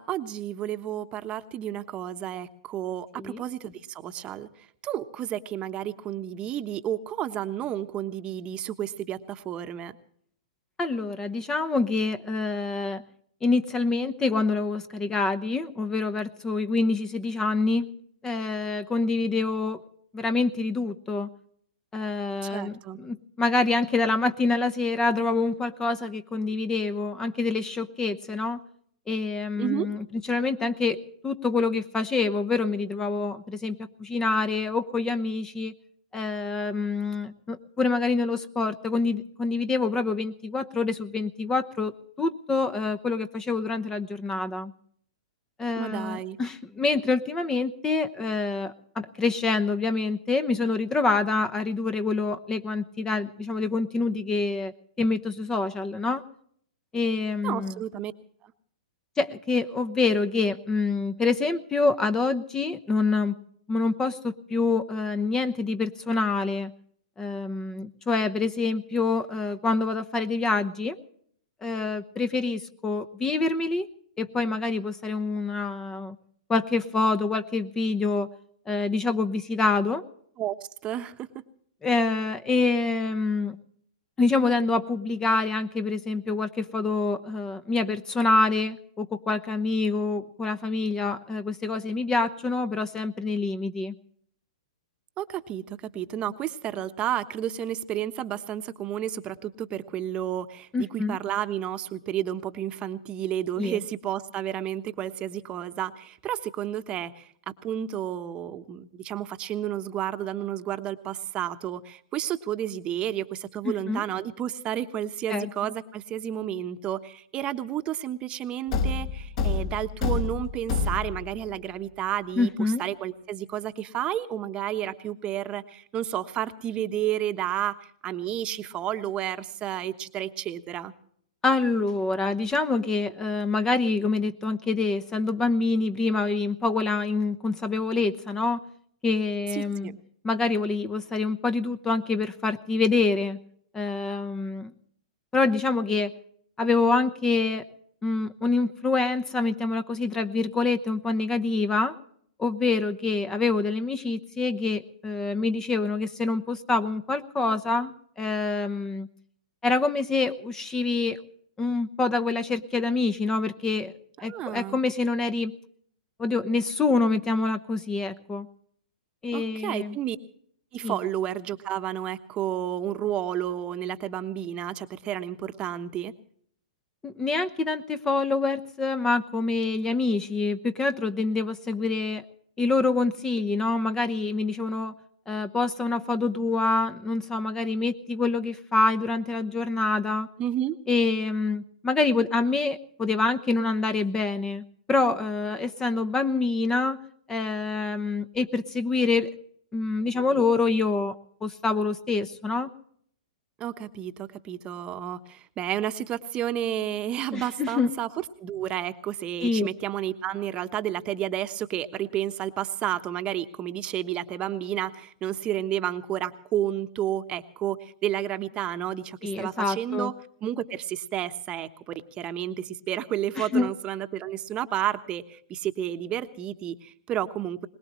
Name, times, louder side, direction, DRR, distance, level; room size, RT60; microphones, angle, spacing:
voice 1, 0.0-4.5 4.8-9.9 22.5-23.0 29.6-29.9 45.8-46.4 57.4-58.1 80.4-80.5 80.8-81.3 95.2-107.3 107.6-130.9 139.5-140.0 164.2-164.8 169.3-170.2 170.7-176.1 190.4-190.8 203.6-208.1 208.4-220.1 220.4-227.7, right 11 dB, 30° right, 9 dB, 1.1 m, -31 dB
voice 2, 10.8-13.0 13.4-17.9 18.2-19.8 20.1-21.3 21.9-28.6 29.1-35.7 36.1-44.7 45.6-56.2 56.9-57.8 59.2-63.3 63.7-66.7 67.2-71.0 71.6-73.9 74.2-76.2 76.5-78.3 78.7-80.0 81.8-83.6 84.2-93.9 100.7-101.2 103.6-103.8 113.9-114.0 115.3-115.5 122.4-122.8 131.4-138.6 139.0-139.9 140.2-143.4 143.7-144.7 145.3-146.1 146.6-147.7 148.0-152.0 152.4-159.1 159.6-161.2 161.6-163.9 164.2-165.5 166.2-168.5 169.2-170.0 170.8-171.0 177.0-182.2 182.6-184.9 185.3-190.3 190.9-197.0 197.3-199.3 199.7-201.1 201.4-202.7 207.3-207.9 209.4-209.7 219.2-220.1 223.4-223.7, left 3 dB, 15° left, 10 dB, 1.0 m, -26 dB
Thump thud, 118.7-121.4, left 4 dB, 55° left, 5.3 m, -27 dB
22.0 x 20.5 x 3.1 m, 0.62 s
hypercardioid pair, 120°, 4 cm